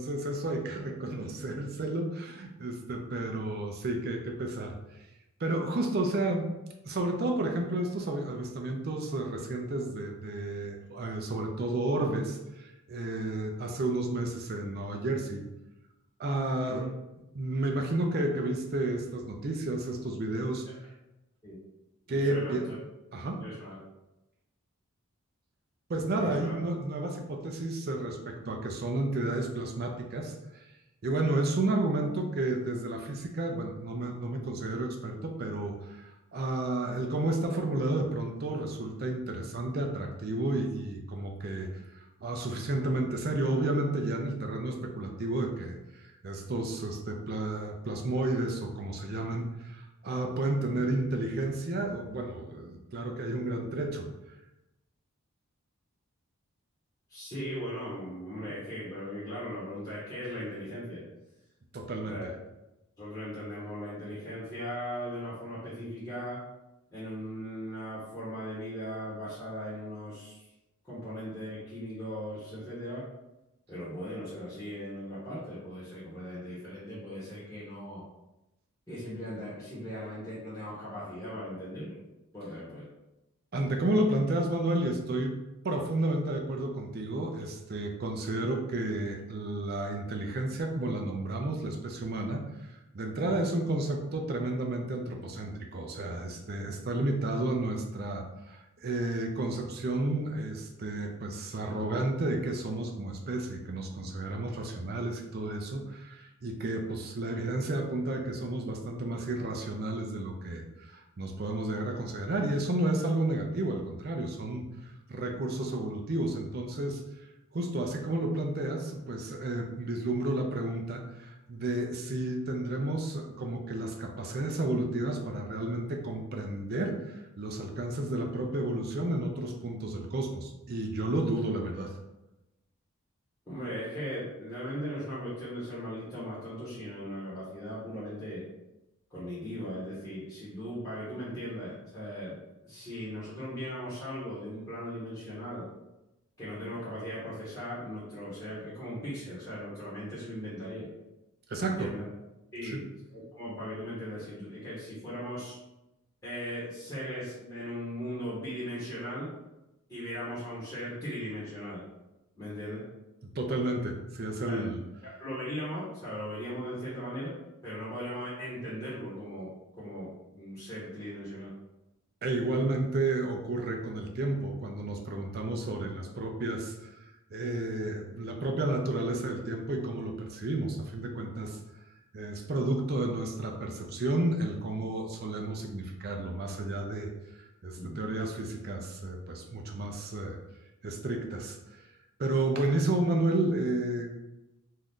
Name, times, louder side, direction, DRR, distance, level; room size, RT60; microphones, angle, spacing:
voice 1, 0.0-4.7 5.4-6.5 6.8-15.5 16.2-16.8 17.3-20.6 22.1-22.6 23.1-23.4 25.9-30.6 31.0-41.7 42.2-54.1 61.7-62.3 83.5-85.3 85.6-92.4 92.9-117.0 117.5-131.9 151.5-151.9 152.6-152.8 163.2-164.8 172.2-177.0 177.3-181.6 182.1-190.4 190.8-191.9 192.2-194.1, right 2 dB, 45° right, 2 dB, 0.4 m, -32 dB
voice 2, 16.6-16.9 21.4-21.5 22.1-22.6 23.4-23.8 26.1-26.6 57.1-61.0 62.1-62.3 63.0-66.4 66.9-70.4 70.8-73.0 73.7-78.0 78.9-82.0 82.3-82.9 93.2-93.4 133.5-138.4 139.1-142.4 142.6-145.7 146.4-150.9 151.6-152.0 152.5-152.8 153.1-155.6 156.2-159.3 159.9-161.8 162.3-162.8 164.5-164.6 165.2-167.3 167.6-169.5 169.8-171.5 187.8-188.0, equal, 15° left, -11 dB, 0.9 m, -38 dB
2.7 x 2.3 x 3.5 m, 0.95 s
head